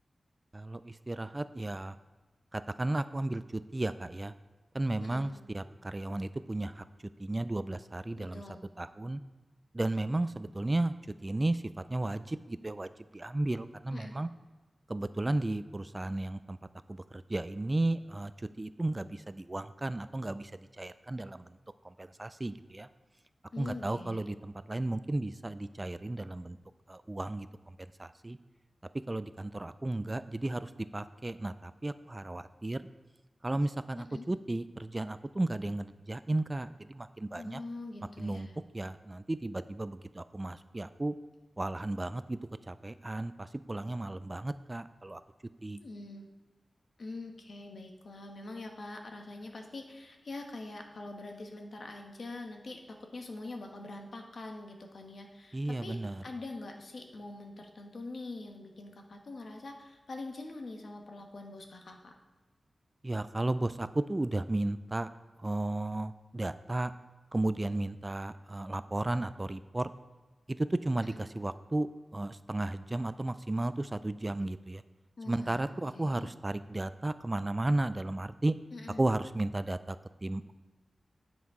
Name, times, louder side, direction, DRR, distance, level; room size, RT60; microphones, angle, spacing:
voice 1, 0.5-2.0 2.5-4.3 4.7-6.8 7.2-8.4 8.8-9.2 9.7-10.9 11.2-14.3 14.9-16.6 16.9-18.3 18.6-21.6 21.8-22.9 23.6-26.6 26.9-28.4 29.1-32.8 33.4-37.6 38.2-38.5 38.7-41.1 41.6-42.4 42.7-45.2 45.6-45.8 55.5-56.2 63.0-65.1 65.4-66.9 67.3-69.9 70.5-74.8 75.3-78.5 79.0-80.5, right 2 dB, 25° right, 13 dB, 0.3 m, -34 dB
voice 2, 5.0-5.4 8.2-8.6 13.9-14.2 23.5-24.2 34.1-34.3 37.3-38.6 45.8-46.3 47.0-62.1 71.1-71.2 75.2-76.3 78.7-79.1, left 2 dB, 60° left, 3 dB, 1.2 m, -44 dB
9.5 x 5.9 x 4.8 m, 1.2 s
wide cardioid pair, 105°, 0 cm